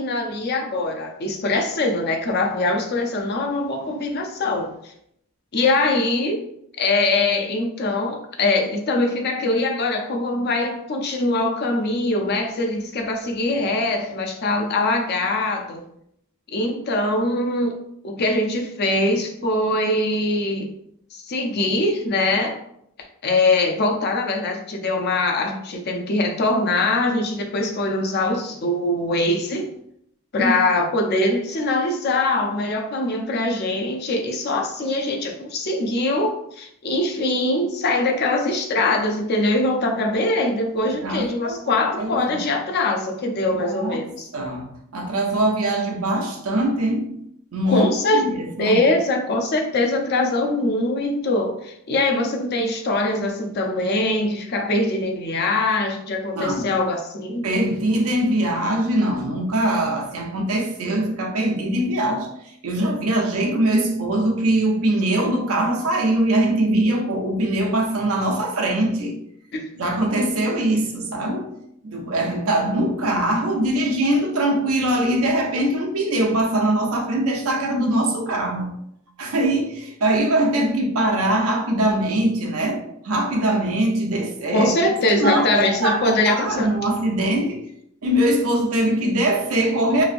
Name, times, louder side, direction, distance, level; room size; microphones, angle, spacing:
voice 1, 0.0-4.9 5.5-6.4 6.8-15.8 16.5-17.7 18.0-20.7 21.1-22.6 23.2-29.7 30.3-44.3 47.7-48.3 48.6-57.5 69.5-69.7 84.5-86.7, left 2 dB, 50° left, 0.5 m, -22 dB
voice 2, 41.0-42.4 43.6-44.0 44.3-47.2 47.5-48.9 56.3-56.7 57.4-69.2 69.7-71.5 71.8-78.8 79.2-84.7 85.1-87.6 88.0-90.0, right 1 dB, 90° right, 0.6 m, -22 dB
3.1 x 2.5 x 2.5 m
head